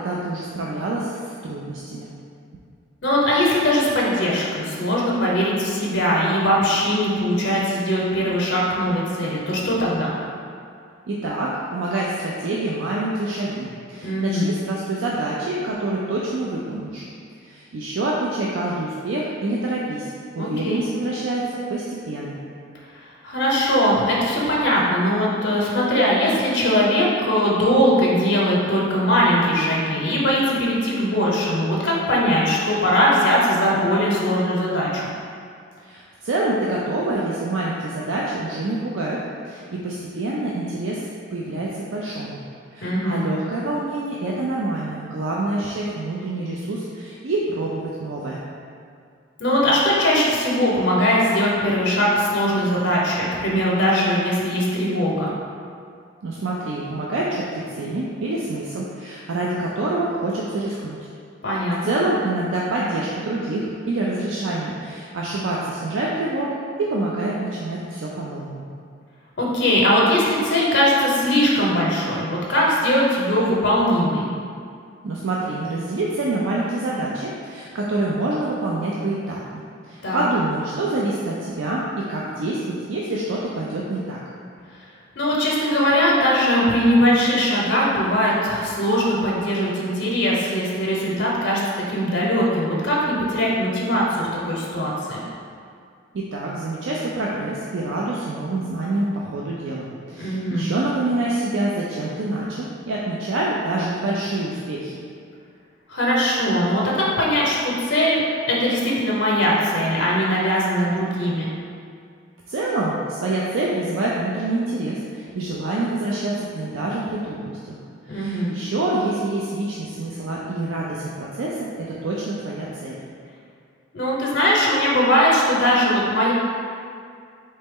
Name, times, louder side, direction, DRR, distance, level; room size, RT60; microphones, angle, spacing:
voice 1, 0.0-2.1 11.1-17.0 17.4-20.0 20.3-22.4 35.8-41.0 41.3-42.4 42.7-48.4 56.2-61.1 61.5-68.6 75.0-84.2 96.1-105.0 112.5-117.8 118.1-123.0, right 2 dB, 90° right, -4 dB, 0.4 m, -26 dB
voice 2, 3.0-10.2 14.0-14.5 20.4-20.8 22.9-35.0 42.8-43.2 49.4-55.3 61.4-61.9 69.4-74.3 80.0-80.3 85.2-91.6 91.9-95.2 100.2-100.7 105.9-111.5 118.1-118.5 123.9-126.3, equal, 65° left, -4 dB, 0.7 m, -20 dB
4.1 x 3.2 x 3.5 m, 2.3 s
head